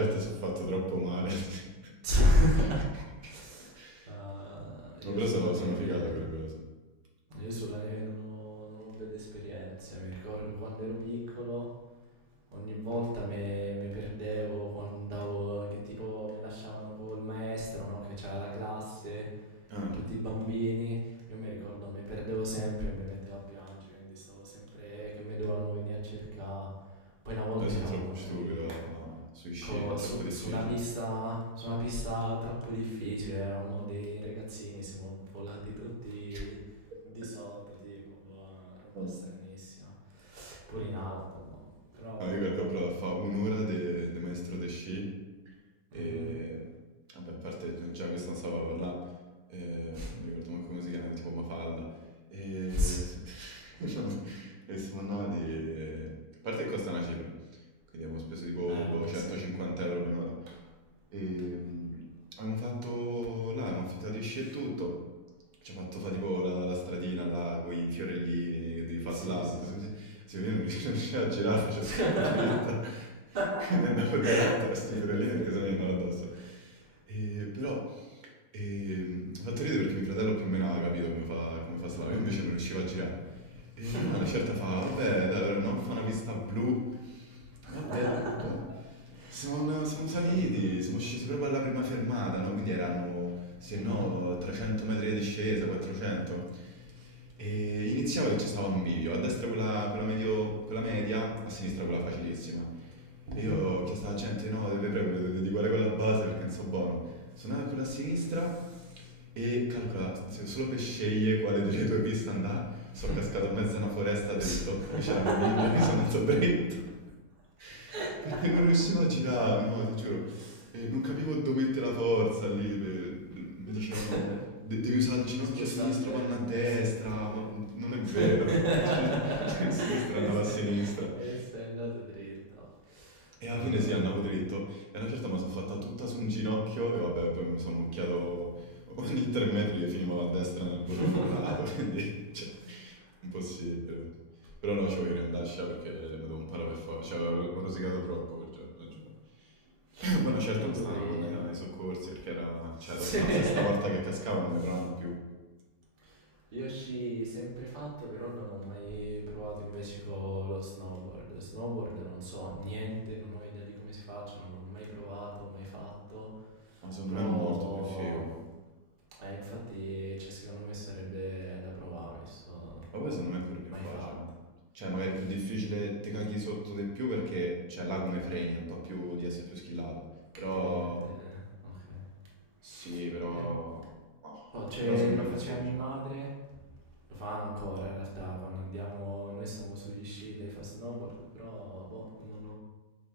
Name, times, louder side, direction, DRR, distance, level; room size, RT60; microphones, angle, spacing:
voice 1, 0.0-1.9 3.2-3.4 3.7-4.1 5.0-6.6 19.7-20.0 27.6-30.7 36.3-36.4 38.9-39.3 42.2-45.1 45.9-46.6 47.1-49.0 49.5-51.9 52.3-56.2 56.4-57.3 57.9-60.3 61.1-62.1 62.4-64.9 65.6-72.5 72.9-73.1 73.6-76.8 77.1-78.2 78.5-88.6 88.9-116.9 117.6-124.3 124.6-128.5 129.0-129.1 129.5-131.4 133.4-144.1 144.6-149.0 149.4-149.5 150.0-153.3 153.5-155.2 166.8-168.3 172.9-174.3 174.7-180.0 180.4-181.0 182.6-183.8 184.2-184.5 184.8-185.6, equal, 70° right, -1 dB, 1.0 m, -32 dB
voice 2, 2.0-2.8 3.2-3.7 4.1-6.2 7.3-11.6 12.5-19.2 19.9-21.0 21.3-26.7 27.3-28.8 29.6-36.6 37.0-37.6 37.8-39.9 40.3-41.6 41.9-42.9 45.9-46.2 49.9-50.1 52.7-53.0 58.7-59.4 64.3-64.5 69.1-69.7 71.8-72.6 73.3-73.8 74.2-74.5 74.9-75.8 81.9-82.2 83.8-84.4 84.9-85.0 87.6-88.3 89.1-89.4 90.1-90.7 93.7-94.1 103.3-103.6 113.0-113.2 114.4-115.9 117.9-118.6 120.2-120.7 123.7-124.4 125.4-126.3 126.8-127.5 128.0-132.4 132.9-133.2 133.5-133.9 140.9-141.6 149.9-150.1 150.6-151.3 152.8-153.7 156.5-166.3 167.1-168.2 169.2-172.8 173.7-174.1 180.5-182.0 182.7-183.0 183.3-183.5 184.5-186.3 187.2-191.1 191.3-192.5, right 1 dB, 55° right, -3 dB, 0.5 m, -35 dB
5.3 x 2.1 x 2.3 m, 1.2 s
omnidirectional pair, 1.8 m